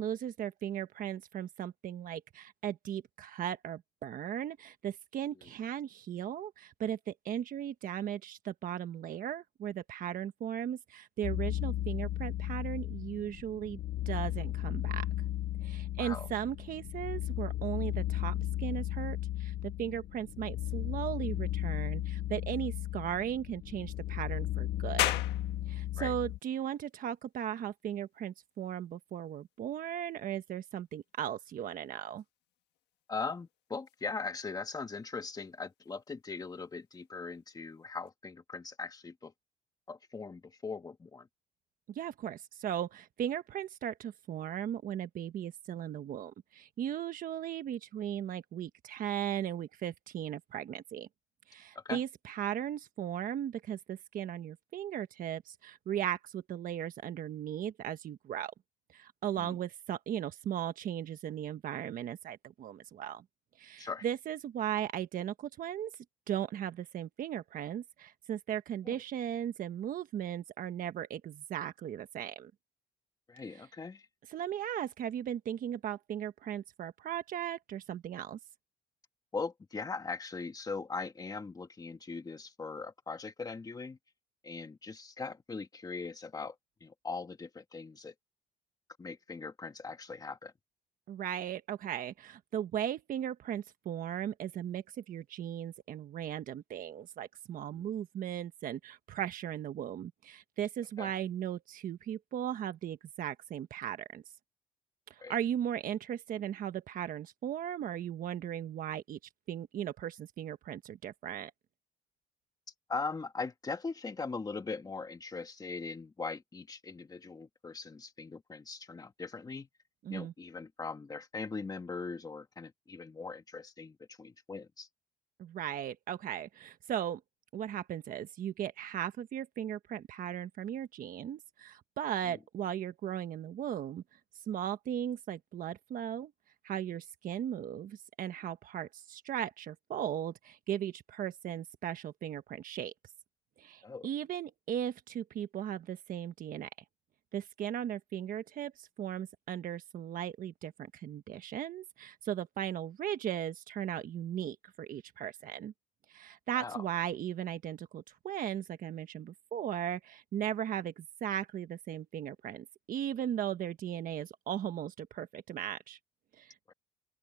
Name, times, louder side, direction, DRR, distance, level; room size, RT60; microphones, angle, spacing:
voice 1, 0.0-13.8 14.1-15.1 15.6-25.2 25.7-32.2 41.9-51.1 51.5-58.5 58.9-63.2 63.6-65.9 66.3-72.5 73.5-73.6 74.3-78.4 91.1-104.2 105.1-109.2 109.5-111.5 120.0-120.3 125.4-127.2 127.5-136.3 136.6-142.9 143.6-146.7 147.3-155.7 156.1-166.0 166.3-166.5, right 10 dB, 55° right, 1.2 m, -37 dB
sound 1, 11.2-26.4, left 14 dB, 55° left, 0.6 m, -35 dB
sound 2, 25.0-38.1, left 15 dB, 80° left, 1.4 m, -43 dB
voice 2, 33.1-39.3 39.9-41.3 51.8-52.0 59.4-59.6 63.8-64.1 68.9-69.0 73.3-74.1 79.3-84.0 84.4-86.6 86.8-88.1 89.0-90.5 97.7-97.9 101.0-101.1 105.2-105.3 112.9-119.7 120.1-124.9 132.3-132.4 143.8-144.1 156.5-156.8 166.7-166.8, left 4 dB, 20° left, 1.9 m, -40 dB
open air
cardioid pair, 110°, 17 cm